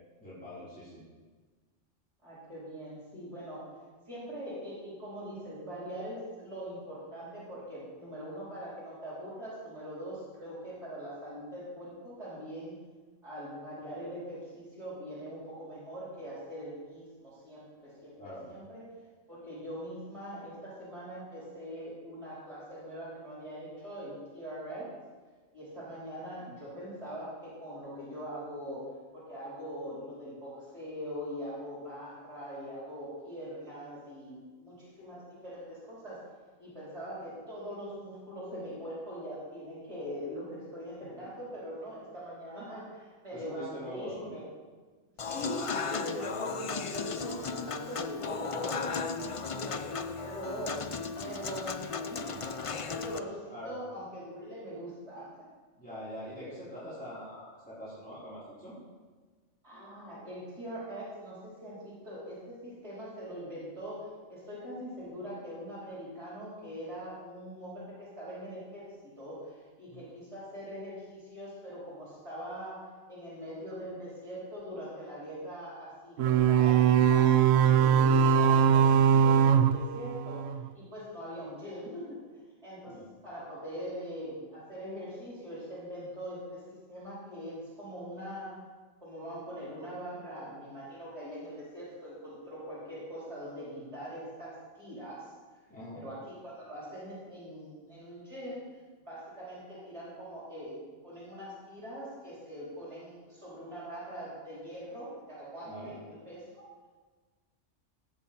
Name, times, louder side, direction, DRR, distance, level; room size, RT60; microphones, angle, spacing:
voice 1, 0.2-1.0 18.2-18.4 41.1-41.2 43.3-44.3 51.2-51.4 53.5-53.8 55.8-58.8 69.8-70.1 82.8-83.0 95.7-96.0 105.6-106.0, equal, 5° left, -11 dB, 3.9 m, -43 dB
voice 2, 2.2-3.7 4.1-12.7 13.2-18.8 19.3-24.9 25.5-36.3 36.6-44.5 45.3-55.5 59.6-82.2 82.6-88.6 89.0-95.3 95.9-98.6 99.0-106.7, equal, 25° right, -8 dB, 4.1 m, -42 dB
Human voice / Acoustic guitar / Piano, 45.2-53.2, left 5 dB, 55° left, 0.3 m, -36 dB
sound 1, 76.2-80.7, right 7 dB, 80° right, 0.9 m, -22 dB
15.5 x 7.8 x 4.4 m, 1.4 s
omnidirectional pair, 1.3 m